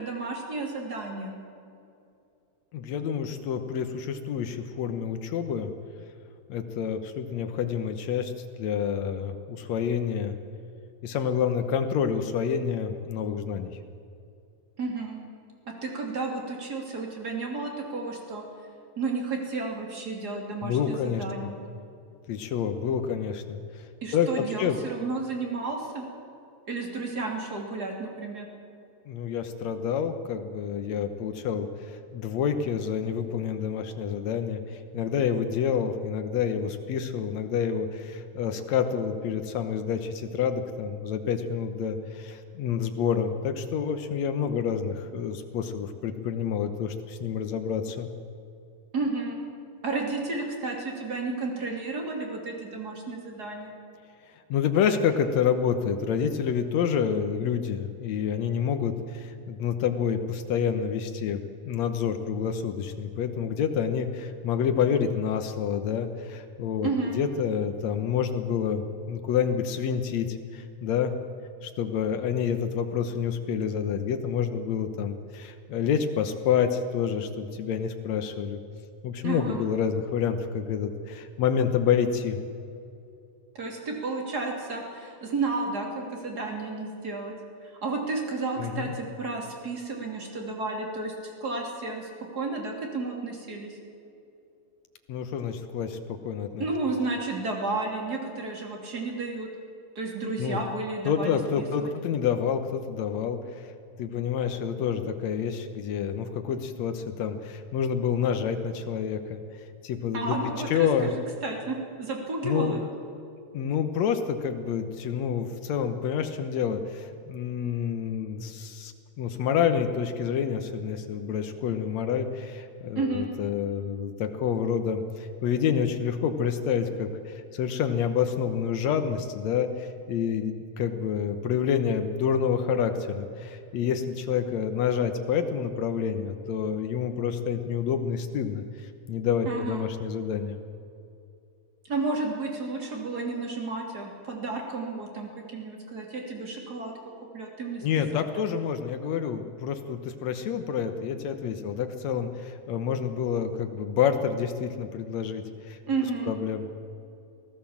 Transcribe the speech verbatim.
Домашнее задание. Я думаю, что при существующей форме учебы это абсолютно необходимая часть для усвоения и, самое главное, контроля усвоения новых знаний. Мгм. А ты когда вот учился, у тебя не было такого, что, ну, не хотел вообще делать Было, домашнее конечно. задание? Ты чего? Было, конечно. И Человек что делал? вообще, Все равно занимался? Или с друзьями шел гулять, например? ну, я страдал, как бы я получал двойки за невыполненное домашнее задание. Иногда я его делал, иногда я его списывал, иногда я его э, скатывал перед самой сдачей тетрадок там, за пять минут до м, сбора. Так что, в общем, я много разных э, способов предпринимал для того, чтобы с ним разобраться. Мгм. А родители, кстати, у тебя не контролировали вот эти домашние задания? Ну, ты понимаешь, как это работает? Родители ведь тоже люди, и они не могут над тобой постоянно вести надзор круглосуточный. Поэтому где-то они могли поверить на слово, да, вот, Мгм. где-то там можно было ну, куда-нибудь свинтить, да, чтобы они этот вопрос и не успели задать. Где-то можно было там э, лечь поспать тоже, чтобы тебя не спрашивали. В общем, много Ага. было разных вариантов, как этот момент обойти. То есть ты, получается, знал, да, как задание не сделать. А вот ты сказал, Мгм. кстати, про списывание, что давали. То есть в классе спокойно, да, к этому относились? Ну, что значит в классе спокойно Ну, относились? значит, давали. Некоторые же вообще не дают. То есть друзья Ну, были и давали кто-то кто кто списывать. кто-то не давал, кто-то давал. Ты понимаешь, это тоже такая вещь, где, ну, в какой-то ситуации там нужно было нажать на человека. Типа: "Да А, ты ну вот расскажи, чё?" кстати, запугивал их? Ну ну, просто как бы, ть ну, в целом, понимаешь, в чём дело? М, с ну, с моральной точки зрения, особенно если брать школьную мораль, э, Мгм. это такого рода поведение очень легко представить как совершенно необоснованную жадность, да, и как бы проявление дурного характера. И если человека нажать по этому направлению, то ему просто станет неудобно и стыдно не давать те Ага. домашние задания. А может быть, лучше было не нажимать, а подарком его там каким-нибудь сказать: "Я тебе шоколадку куплю, а ты мне Нет, список так тоже дашь". можно. Я говорю, просто вот ты спросил про это, я тебе ответил. Так в целом, э, можно было как бы бартер действительно предложить без Мгм. проблем.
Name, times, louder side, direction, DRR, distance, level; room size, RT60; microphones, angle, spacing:
voice 1, 0.0-1.3 14.8-15.2 15.7-18.4 19.0-21.6 24.0-26.1 26.6-28.5 48.9-49.4 49.8-53.7 66.8-67.2 79.2-79.7 83.5-87.3 87.6-93.8 96.6-99.5 99.9-101.9 110.1-112.8 122.9-123.3 139.4-139.9 141.9-146.9 147.3-147.9 148.1-148.3 155.9-156.3, right 3 dB, 25° right, 1 dB, 3.0 m, -32 dB
voice 2, 2.7-5.7 6.5-8.3 8.6-10.3 11.0-13.7 20.6-21.5 22.3-23.6 24.1-24.8 29.1-34.6 34.9-48.1 54.5-66.9 67.1-71.1 71.6-78.6 79.0-82.4 88.6-88.9 95.1-96.6 100.4-100.6 101.0-103.4 104.0-109.4 109.8-110.4 110.7-111.1 112.4-112.8 113.5-118.9 119.2-138.6 139.1-140.6 147.8-155.8 156.3-156.7, left 7 dB, 80° left, 7 dB, 1.5 m, -28 dB
23.5 x 16.5 x 7.3 m, 2.6 s
omnidirectional pair, 4.5 m